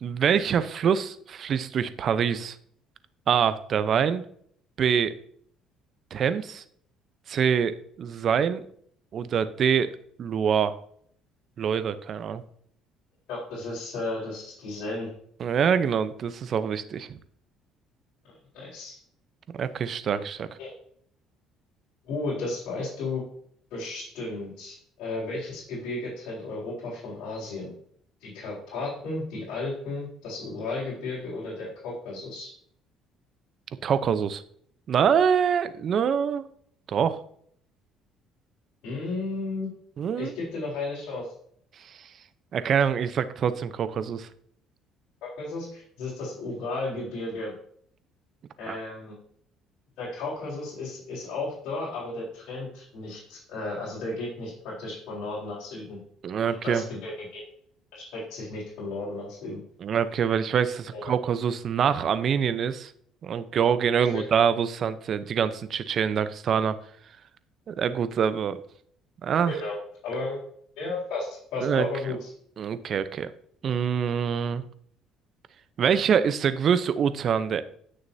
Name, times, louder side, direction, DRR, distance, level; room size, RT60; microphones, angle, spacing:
voice 1, 0.0-2.6 3.3-4.2 4.8-5.1 6.1-6.6 7.3-8.7 9.1-9.9 10.2-10.7 11.6-12.4 15.4-17.1 19.5-20.5 33.8-34.4 34.9-36.5 36.9-37.2 40.0-40.3 41.8-42.1 42.5-44.3 48.7-48.8 56.2-56.8 59.8-62.9 63.2-66.8 67.7-68.6 69.2-69.5 71.6-71.9 72.6-73.3 73.6-74.6 75.8-77.6, right 7 dB, 50° right, 12 dB, 0.7 m, -25 dB
voice 2, 13.3-15.1 18.5-19.0 20.0-20.2 20.6-20.7 22.1-23.2 23.7-27.7 28.2-32.5 38.8-39.7 40.2-41.3 45.2-47.5 48.6-49.1 50.0-56.0 56.6-57.4 57.9-59.6 60.9-61.1 64.0-64.2 69.5-69.8 70.0-70.4 70.8-72.3, left 2 dB, 70° left, -8 dB, 4.1 m, -34 dB
16.5 x 6.5 x 2.8 m, 0.63 s
supercardioid pair, 80°, 0 cm